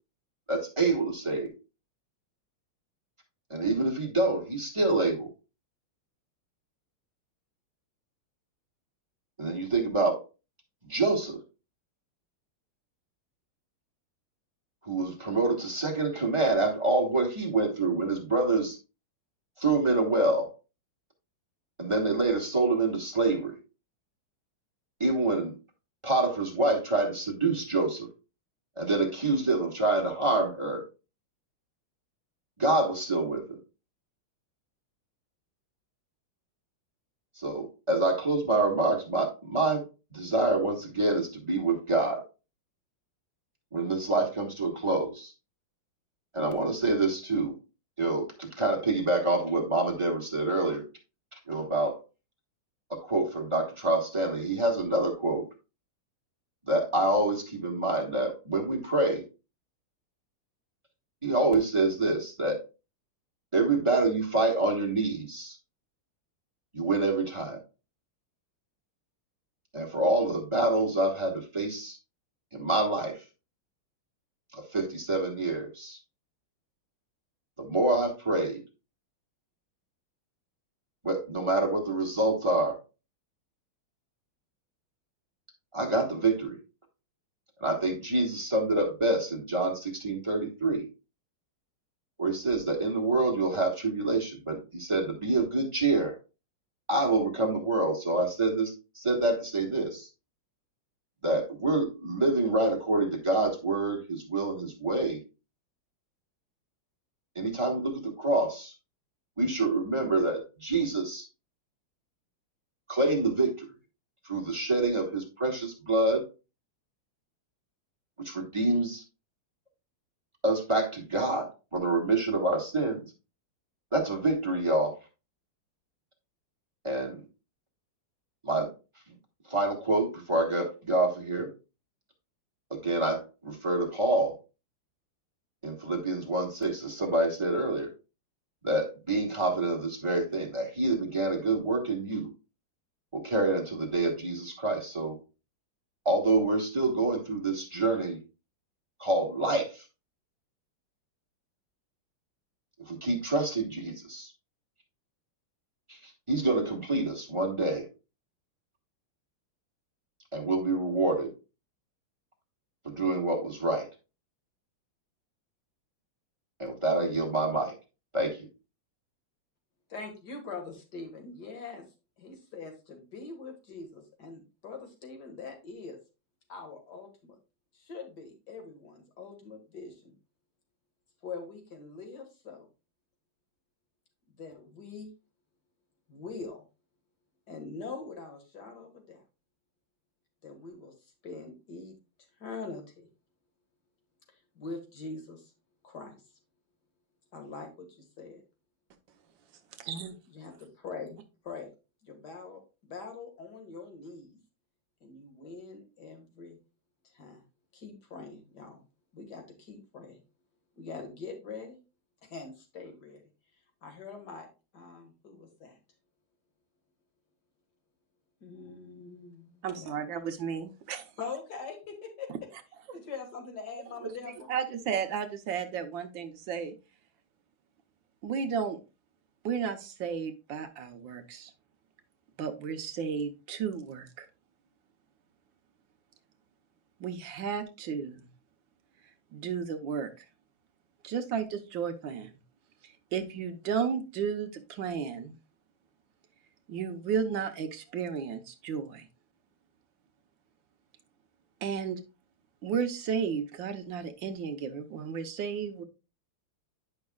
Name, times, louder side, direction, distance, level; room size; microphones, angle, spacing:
voice 1, 0.5-1.5 3.5-5.3 9.4-10.2 10.8-11.4 14.8-18.8 19.6-20.5 21.8-23.6 25.0-25.5 26.0-28.1 28.8-30.8 32.6-33.6 37.4-39.8 40.1-42.2 43.7-45.3 46.3-47.6 48.0-50.9 51.5-52.0 52.9-55.4 56.7-59.2 61.2-62.6 63.5-65.5 66.7-67.6 69.7-72.0 72.5-73.2 74.5-76.0 77.6-78.6 81.0-82.8 85.7-86.6 87.6-90.9 92.2-96.1 96.9-100.1 101.2-105.2 107.3-108.7 109.4-111.3 112.9-113.7 114.2-116.2 118.2-119.0 120.4-121.5 121.7-123.0 123.9-124.9 126.8-127.2 128.4-128.7 129.5-131.5 132.7-134.3 135.6-137.9 138.6-142.3 143.1-145.2 146.0-148.2 149.0-149.8 152.9-154.3 155.9-157.8 160.3-161.3 162.8-163.9 166.6-167.7 168.1-168.4, right 2 dB, 15° right, 1.5 m, -27 dB
voice 2, 169.9-171.9 172.2-176.0 176.5-177.4 177.7-180.1 181.2-182.7 184.4-185.1 186.1-186.7 187.5-189.2 190.4-190.9 191.2-192.0 192.4-193.1 194.6-195.5 195.8-196.2 197.3-197.9 198.2-198.4 200.3-201.2 201.4-201.7 202.0-204.4 205.0-206.6 207.1-207.5 207.7-208.8 209.1-210.2 210.8-211.8 212.3-213.2 213.8-214.5 214.7-215.8 218.4-219.9 221.2-222.3 222.9-224.5, left 4 dB, 55° left, 2.2 m, -43 dB
voice 3, 199.8-200.2 219.6-221.1 224.0-224.1 224.5-226.7 228.2-228.8 229.4-231.5 232.4-234.3 237.0-238.3 239.3-240.2 241.0-242.3 242.8-245.3 246.7-249.1 251.6-252.0 252.6-255.8, right 7 dB, 70° right, 1.5 m, -33 dB
10.5 x 5.6 x 2.3 m
omnidirectional pair, 2.3 m